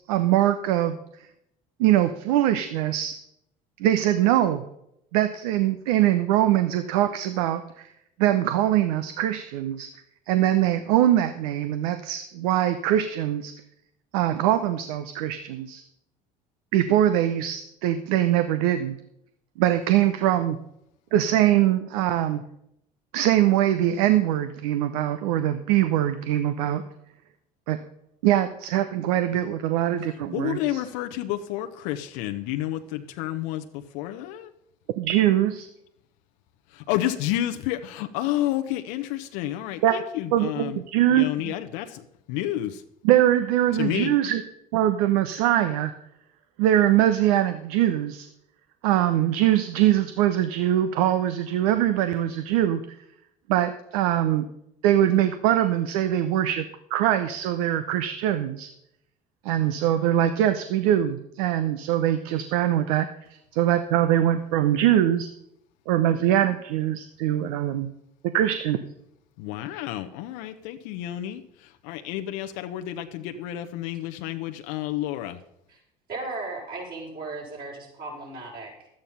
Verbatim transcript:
a mark of, you know, foolishness. They said, no, that's in, and in Romans, it talks about them calling us Christians, and then they own that name, and that's why Christians uh, call themselves Christians. Before they used, they, they never did, but it came from the same, um, same way the N word came about, or the B word came about. But yeah, it's happened quite a bit with a lot of different what words. What were they referred to before Christian? Do you know what the term was before that? Jews. Oh, just Jews. Oh, okay, interesting. All right, that's thank you, um, Jews, Yoni. I, that's news. There, there are the me. Jews of the Messiah. There are Messianic Jews. Um, Jews. Jesus was a Jew. Paul was a Jew. Everybody was a Jew. But um, they would make fun of them and say they worship Christ, so they're Christians. And so they're like, yes, we do. And so they just ran with that. So that's how they went from Jews, or Messianic Jews, to um, the Christians. Wow. All right. Thank you, Yoni. All right. Anybody else got a word they'd like to get rid of from the English language? Uh, Laura. There are, I think, words that are just problematic.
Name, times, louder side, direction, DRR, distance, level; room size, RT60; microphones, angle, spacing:
voice 1, 0.1-1.0 1.8-3.2 3.8-4.6 5.1-7.9 8.2-9.9 10.3-13.5 14.1-15.8 16.7-19.0 19.6-20.6 21.1-22.4 23.1-26.8 27.7-27.8 28.2-30.8 35.0-35.7 39.8-39.9 40.3-41.5 43.0-44.4 44.7-45.9 46.6-48.3 48.8-52.8 53.5-54.5 54.8-56.7 56.9-58.7 59.4-63.1 63.5-65.3 65.9-67.9 68.2-68.8, right 12 dB, 75° right, 10 dB, 0.7 m, -22 dB
voice 2, 30.3-34.5 36.7-40.8 41.1-42.8 43.8-44.2 69.4-71.4 71.8-75.4, left 13 dB, 70° left, 7 dB, 0.8 m, -30 dB
voice 3, 76.1-78.9, right 3 dB, 55° right, -3 dB, 5.4 m, -36 dB
11.5 x 8.8 x 5.6 m, 0.78 s
hypercardioid pair, 65°, 19 cm